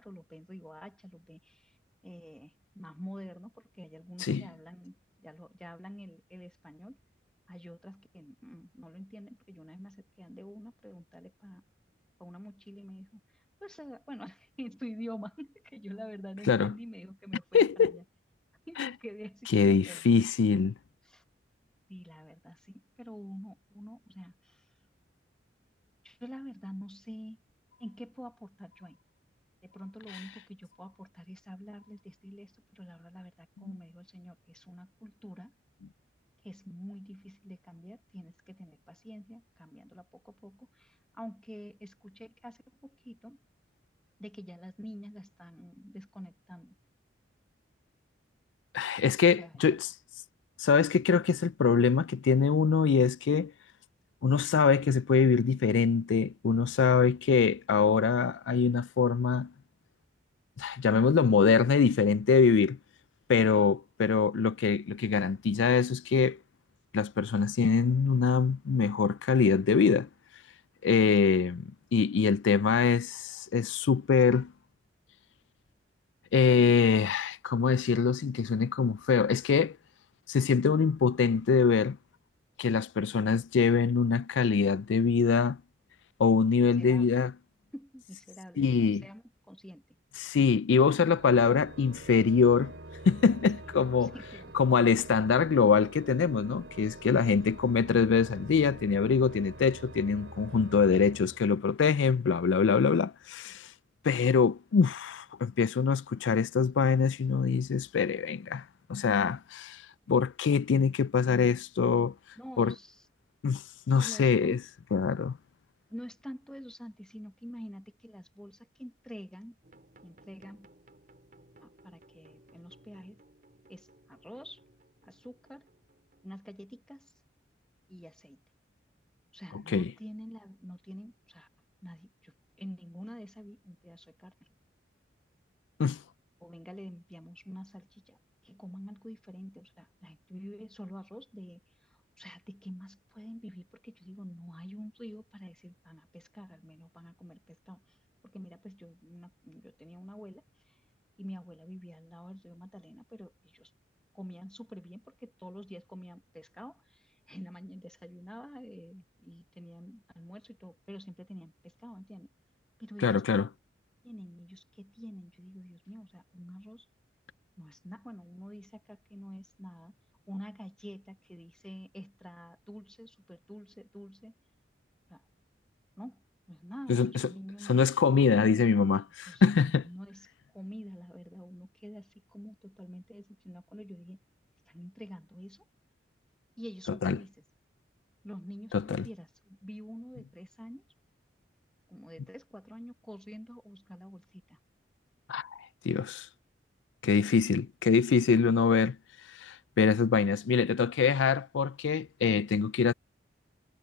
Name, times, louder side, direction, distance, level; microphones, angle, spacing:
voice 1, 0.0-1.8 2.0-7.0 7.5-11.6 12.2-18.0 18.7-20.2 21.0-21.2 21.9-24.7 26.0-27.4 27.8-29.0 29.6-35.5 36.4-43.4 44.2-46.7 49.3-49.8 63.5-63.7 86.8-87.2 87.7-89.8 93.5-93.7 94.0-94.7 97.2-97.6 103.5-103.6 112.3-113.1 113.9-114.6 115.9-119.5 120.0-120.7 121.6-123.2 123.7-124.6 125.0-125.7 126.2-127.1 127.9-128.4 129.3-131.5 131.8-134.3 136.4-138.2 138.4-148.0 148.2-150.8 151.2-153.7 154.1-162.3 162.8-163.3 164.0-166.9 167.6-169.9 170.3-174.3 175.1-175.2 176.0-176.2 176.5-177.9 179.3-184.2 184.7-185.6 186.6-187.3 188.2-190.8 191.9-194.6, equal, 5° left, 1.2 m, -47 dB
voice 2, 17.5-17.9 18.8-18.9 19.5-20.7 48.7-49.9 50.6-53.5 54.2-59.5 60.6-62.8 63.3-66.4 66.9-70.1 70.8-74.5 76.3-79.8 80.3-82.0 82.6-85.6 86.2-87.3 88.6-89.0 90.2-92.7 93.1-94.1 94.5-103.7 104.0-108.6 108.9-109.8 110.1-112.1 112.6-112.7 113.4-114.6 114.9-115.4 129.7-129.9 135.8-136.0 163.0-163.5 176.9-177.1 177.7-179.8 187.0-187.2 188.9-189.0 195.3-195.5 195.8-196.3 197.0-198.9 199.3-202.9, left 5 dB, 90° left, 0.4 m, -24 dB
sound 1, 27.7-28.4 28.7-29.4 29.7-30.4 30.7-31.4 31.7-32.4, left 5 dB, 60° left, 7.8 m, -67 dB
Organ, 91.1-102.0, right 1 dB, 80° right, 4.0 m, -46 dB
sound 2, 119.6-126.4, right 1 dB, 50° right, 4.9 m, -60 dB
head